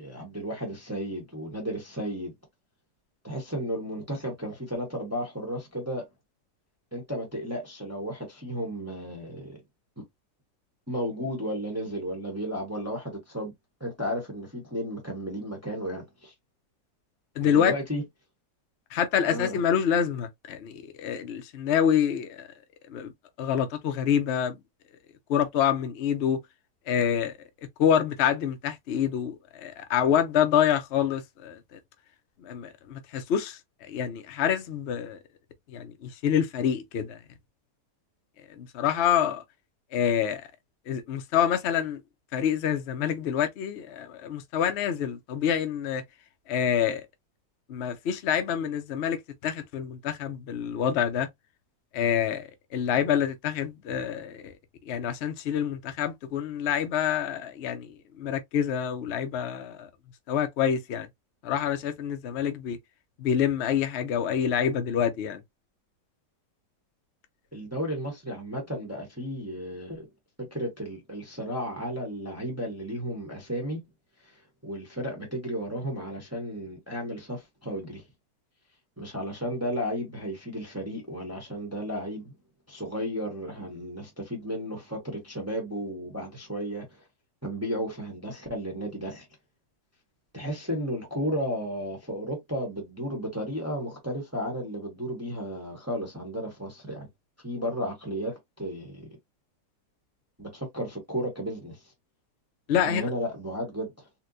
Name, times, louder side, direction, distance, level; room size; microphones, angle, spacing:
voice 1, 0.0-2.3 3.2-6.0 6.9-9.6 10.0-10.1 10.9-13.5 13.8-16.3 17.4-18.0 19.2-19.6 67.5-70.1 70.4-73.8 74.2-78.0 79.0-82.3 82.7-87.0 87.4-89.3 90.3-97.1 97.4-99.1 100.4-101.8 102.7-104.1, equal, 10° right, 0.8 m, -33 dB
voice 2, 17.4-17.7 18.9-22.5 22.9-23.1 23.4-24.6 25.3-26.4 26.9-27.3 27.8-31.8 32.4-35.2 35.7-37.2 38.6-39.4 39.9-40.4 40.9-42.0 42.3-46.0 46.5-47.0 47.7-49.2 49.4-51.3 51.9-54.5 54.9-57.9 58.2-59.9 60.3-61.1 61.4-62.8 63.2-65.4 102.7-103.1, left 8 dB, 60° left, 0.6 m, -27 dB
4.3 x 2.1 x 2.6 m
omnidirectional pair, 1.9 m